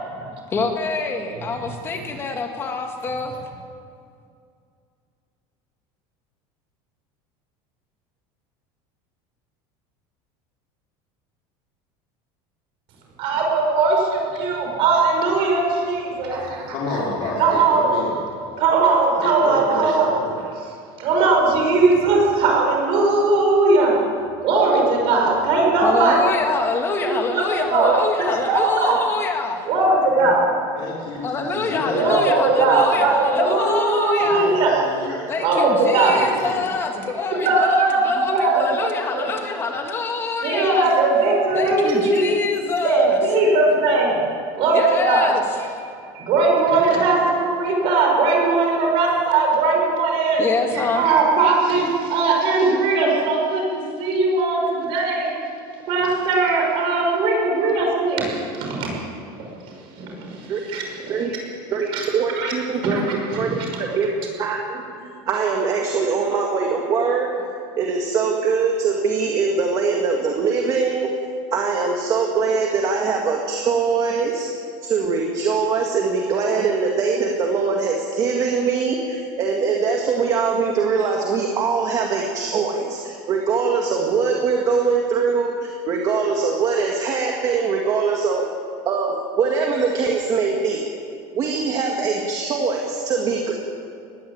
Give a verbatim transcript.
Look, hey, I was thinking that, Apostle. I will worship you. Hallelujah, Jesus. Come on, come on, come on, come on, come on. Come on, Jesus. Hallelujah. Glory to God. Thank God. Hallelujah, hallelujah, hallelujah, hallelujah, hallelujah. Glory to God. Hallelujah, hallelujah, hallelujah, hallelujah. Thank you, Jesus. Glory, glory, glory. Hallelujah, hallelujah, hallelujah. Thank you, Jesus. In Jesus' name. Glory to God. Great morning, Pastor Marika. Great morning, Marissa. Great morning. Yes, sir. Uh, Prophet uh, Andrea. So good to see you all today. Pastor uh, Marika, greet us, please. Great, great morning, great morning to everybody. I am actually on my way to work. It is so good to be in the land of the living. I am so glad that I have a choice to rejoice and be glad in the day that the Lord has given me. And, and that's what we all need to realize. We all have a choice, regardless of what we're going through, regardless of what has happened, regardless of of whatever the case may be. We have a choice to be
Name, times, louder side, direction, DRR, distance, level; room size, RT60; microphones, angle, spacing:
voice 1, 0.5-3.3 25.8-29.7 31.2-34.5 35.3-40.9 41.5-43.2 44.7-45.8 50.4-51.1, left 4 dB, 20° left, 4 dB, 1.9 m, -25 dB
voice 2, 13.2-16.7 17.4-17.9 18.6-20.1 21.0-24.0 24.4-26.2 27.3-27.4 27.7-29.0 29.7-30.5 31.9-34.7 35.4-36.2 37.4-38.0 38.3-39.3 40.4-42.3 42.8-44.2 44.6-45.3 46.1-50.4 50.7-55.3 55.9-58.3 58.6-58.9 59.4-59.5 60.0-60.8 61.9-62.1 62.4-62.5 62.9-63.0 63.3-63.4 63.7-63.8, right 3 dB, 45° right, 0 dB, 5.9 m, -19 dB
voice 3, 16.7-18.1 19.1-20.3 30.8-33.1 34.2-36.6, left 2 dB, 40° left, -5 dB, 4.1 m, -30 dB
voice 4, 62.1-63.0 63.4-64.1 64.4-67.3 67.8-71.1 71.5-74.5 74.8-88.4 88.9-90.9 91.3-93.5, right 5 dB, 30° right, 1 dB, 1.9 m, -22 dB
20.0 x 15.5 x 8.7 m, 2.4 s
cardioid pair, 175°, 12 cm